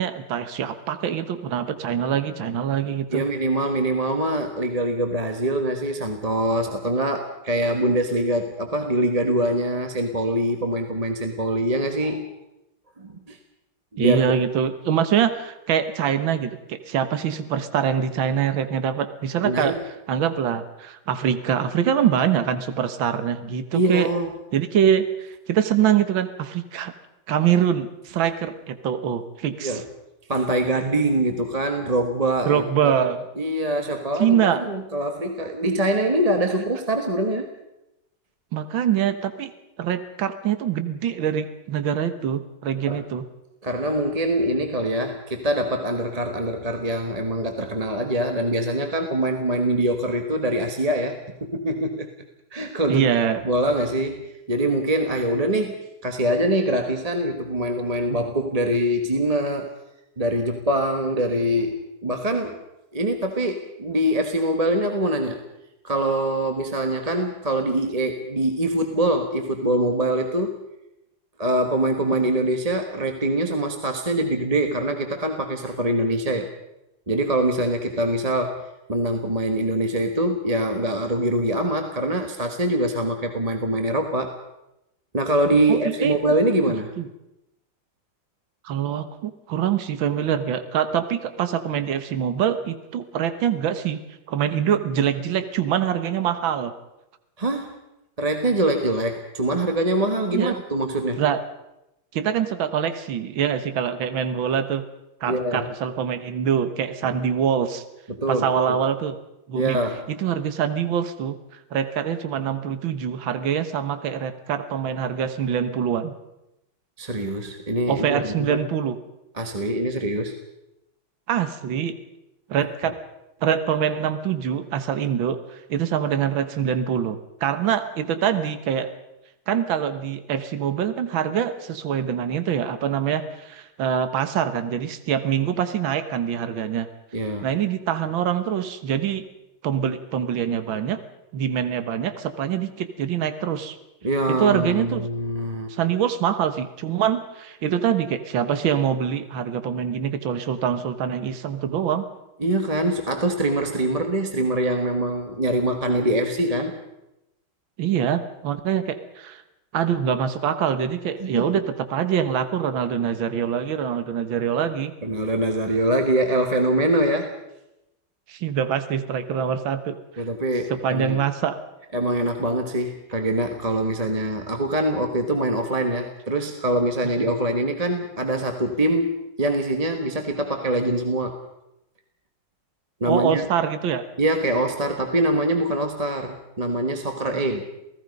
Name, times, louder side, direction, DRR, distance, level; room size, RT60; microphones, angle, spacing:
voice 1, 0.0-3.2 14.0-19.8 20.1-24.1 24.5-26.9 27.3-29.8 32.5-33.2 34.2-34.6 38.5-39.5 39.8-43.3 52.9-53.4 85.7-86.1 87.0-87.1 88.6-94.0 94.3-96.7 100.3-100.6 101.2-101.4 102.1-104.9 105.2-107.8 108.3-109.2 109.5-109.8 110.1-111.4 111.7-116.1 117.9-119.0 121.3-122.0 122.5-123.0 123.4-128.9 129.5-136.9 137.4-139.2 139.6-141.0 141.3-143.8 144.3-145.1 145.7-152.1 157.8-159.4 159.7-164.9 168.3-170.2 170.7-171.6 183.1-184.0 187.3-187.4, right 8 dB, 70° right, 10 dB, 2.0 m, -24 dB
voice 2, 3.1-12.3 13.0-13.4 13.9-14.2 19.4-19.8 23.7-24.3 29.6-29.9 30.3-33.1 33.4-37.5 42.9-43.0 43.6-52.1 52.5-53.1 53.4-59.7 60.2-62.6 62.9-65.4 65.8-70.6 71.4-76.5 77.1-84.3 85.1-86.9 97.4-97.8 98.2-101.2 105.3-105.7 107.0-107.1 108.1-108.8 109.5-110.0 117.0-118.6 119.3-120.4 137.1-137.5 144.0-145.7 152.4-156.8 161.2-161.5 165.0-167.3 170.2-171.2 171.9-181.4 183.0-183.4 184.2-187.6, right 1 dB, 20° right, 5 dB, 1.2 m, -24 dB
28.5 x 17.5 x 5.3 m, 0.91 s
omnidirectional pair, 2.3 m